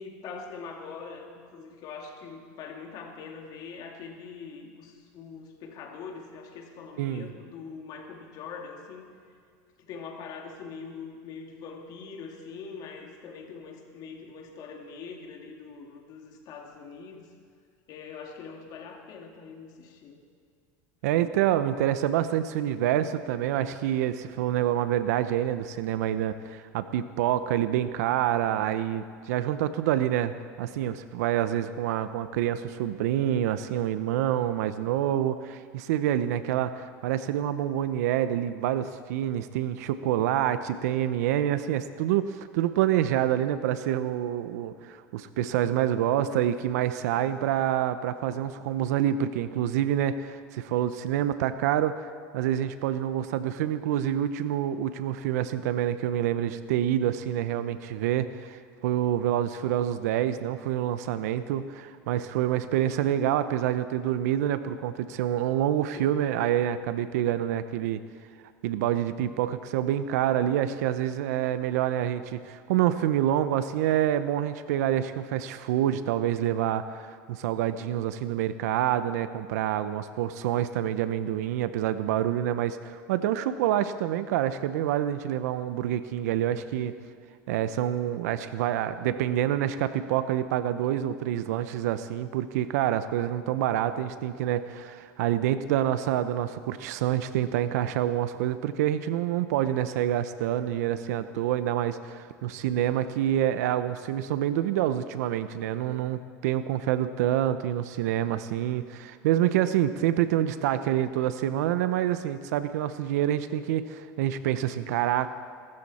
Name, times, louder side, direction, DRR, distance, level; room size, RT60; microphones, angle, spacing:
voice 1, 0.0-9.1 9.8-17.3 17.9-20.2 65.9-66.2, left 5 dB, 50° left, 2 dB, 2.5 m, -43 dB
voice 2, 7.0-7.3 21.0-68.0 68.6-86.9 87.5-115.3, right 11 dB, 85° right, 12 dB, 0.7 m, -27 dB
22.0 x 13.0 x 4.2 m, 2.1 s
supercardioid pair, 125°, 8 cm